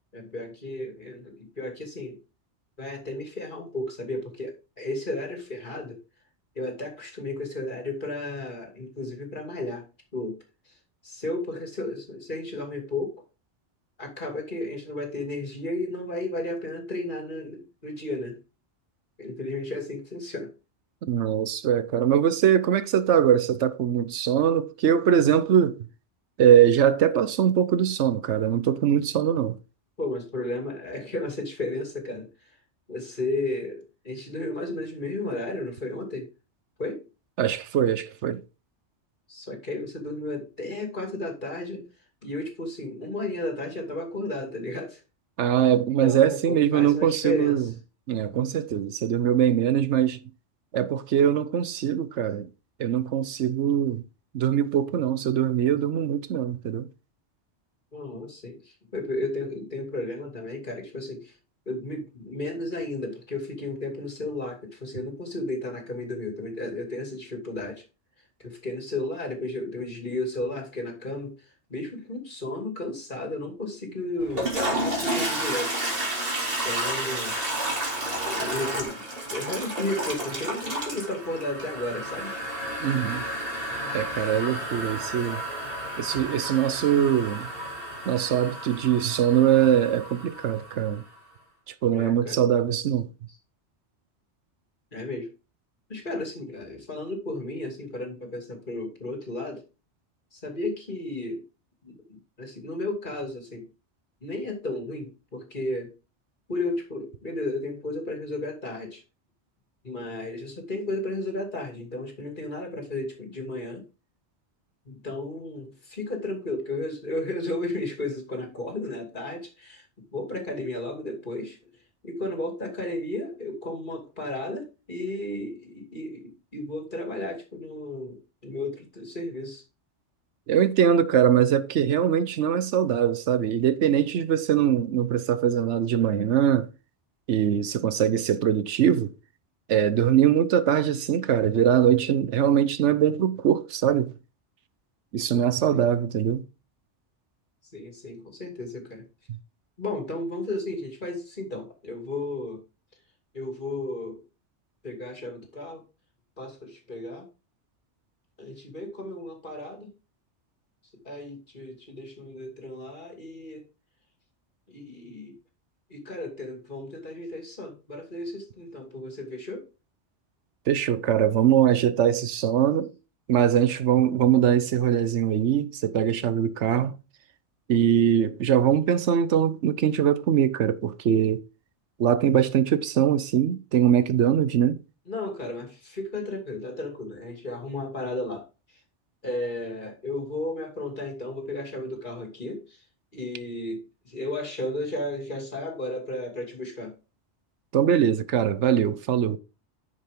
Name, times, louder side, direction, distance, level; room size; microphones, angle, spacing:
voice 1, 0.1-2.2 2.8-6.0 6.5-9.8 10.1-10.4 10.7-10.8 11.0-13.1 14.0-18.4 19.2-20.5 30.0-32.5 32.9-36.3 36.8-37.1 39.3-41.9 42.2-45.0 46.0-47.7 57.9-61.4 61.7-67.8 68.4-71.3 71.7-75.8 76.6-77.4 78.2-82.3 86.8-86.9 91.9-92.4 94.9-95.3 95.9-99.6 100.3-101.4 101.8-103.7 104.2-105.9 106.5-109.0 109.8-113.8 114.8-119.9 120.1-121.7 122.0-129.6 145.2-145.9 147.7-149.0 149.8-152.6 153.3-154.2 154.8-155.8 156.4-157.2 158.4-159.9 161.0-163.6 164.7-165.3 165.9-169.6 185.1-188.4 189.2-192.8 193.1-193.8 194.0-197.0, left 2 dB, 45° left, 2.8 m, -33 dB
voice 2, 21.1-25.9 26.4-29.6 37.4-38.4 45.4-47.6 48.1-50.2 50.7-52.5 52.8-54.0 54.3-56.9 82.8-83.2 83.9-85.4 86.0-87.5 88.1-91.0 91.8-93.1 130.5-136.7 137.3-139.1 139.7-144.1 145.1-146.4 170.7-172.9 173.3-176.9 177.7-181.4 182.0-184.8 197.7-199.4, right 9 dB, 80° right, 1.0 m, -22 dB
Toilet flush, 74.2-91.0, right 1 dB, 55° right, 3.0 m, -31 dB
10.0 x 6.5 x 3.7 m
omnidirectional pair, 1.2 m